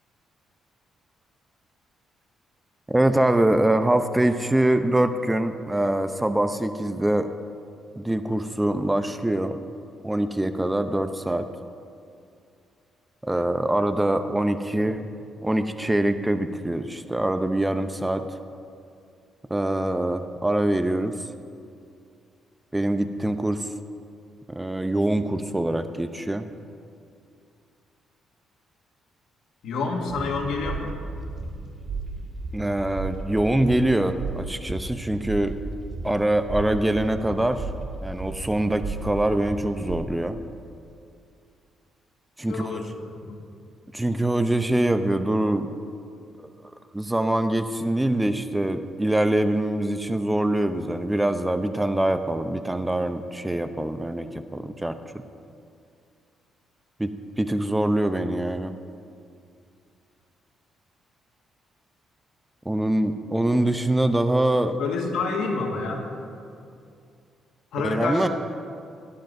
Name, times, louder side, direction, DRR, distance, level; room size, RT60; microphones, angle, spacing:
voice 1, 2.9-7.3 8.0-9.6 10.0-11.5 13.2-15.0 15.4-18.3 19.5-21.1 22.7-23.7 24.5-26.5 32.5-35.6 36.0-37.6 38.0-40.4 42.4-42.9 43.9-45.7 46.9-55.0 57.0-58.7 62.7-64.8 67.8-68.3, right 1 dB, 10° right, 9 dB, 0.5 m, -24 dB
voice 2, 29.6-30.9 42.5-42.9 43.2-43.4 64.8-66.0 67.7-68.3, left 4 dB, 80° left, 1 dB, 1.6 m, -28 dB
sound 1, 30.1-40.0, right 3 dB, 40° right, 1.7 m, -35 dB
17.5 x 11.5 x 2.6 m, 2.4 s
cardioid pair, 90°, 0 cm